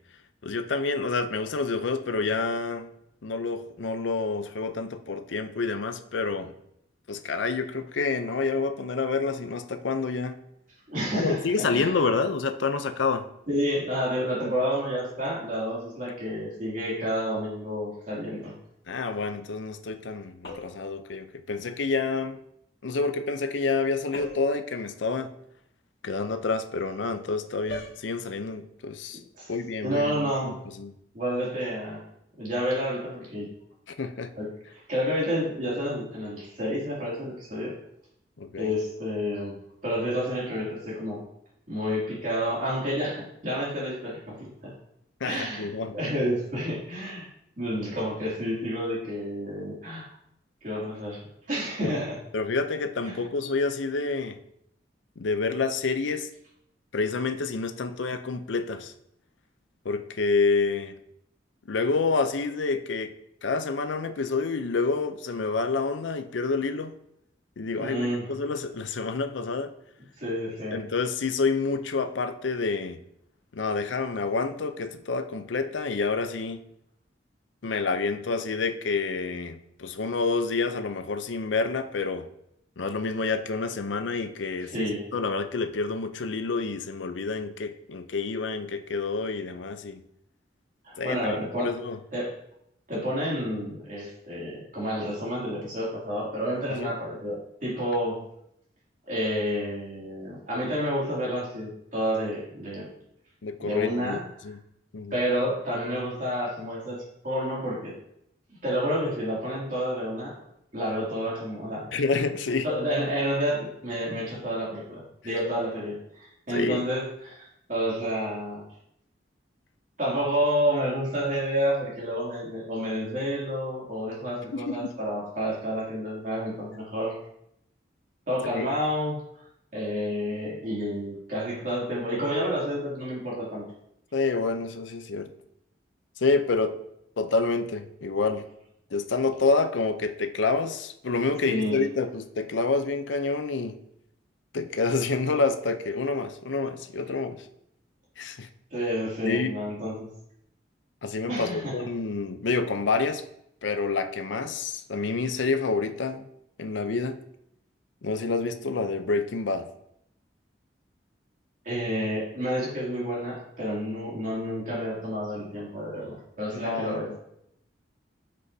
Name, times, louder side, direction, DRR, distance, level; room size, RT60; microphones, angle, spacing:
voice 1, 0.4-2.9 3.2-6.5 7.1-10.3 11.2-13.3 18.9-22.4 22.8-25.3 26.0-29.2 29.5-30.9 33.9-34.3 38.4-38.7 45.2-46.0 51.8-51.9 52.3-54.4 55.2-56.3 56.9-58.9 59.8-61.0 61.7-63.1 63.4-67.0 67.6-69.7 70.7-73.0 73.5-76.6 77.6-82.3 82.8-90.0 91.0-92.0 96.7-96.9 103.4-104.2 104.4-104.6 104.9-105.1 111.9-112.7 116.5-116.9 124.5-124.9 128.6-128.7 134.1-135.3 136.2-136.8 137.2-138.5 138.9-143.8 144.5-147.5 148.2-148.5 149.2-149.5 151.0-153.2 153.6-156.3 156.6-157.2 158.0-159.7 166.6-167.2, left 4 dB, 85° left, 9 dB, 0.6 m, -28 dB
voice 2, 10.9-12.0 13.5-18.5 29.4-29.5 29.8-30.5 31.1-32.0 32.4-33.5 34.4-37.7 38.6-39.6 39.8-41.2 41.7-44.7 45.2-47.3 47.6-50.0 50.6-51.2 51.5-52.2 53.0-53.2 67.7-68.3 70.2-70.8 84.7-85.1 90.8-91.7 92.1-92.3 92.9-98.2 99.1-102.9 103.6-104.2 105.1-107.9 108.6-110.3 110.7-111.9 112.6-118.6 120.0-127.2 128.3-129.2 129.7-133.7 141.4-141.8 148.7-150.1 151.3-151.9 161.6-167.1, equal, 45° right, -5 dB, 2.6 m, -30 dB
sound 1, 20.4-20.9 24.1-24.6 27.7-28.0, equal, 65° left, 1.5 m, -39 dB
9.6 x 7.5 x 2.7 m, 0.75 s
head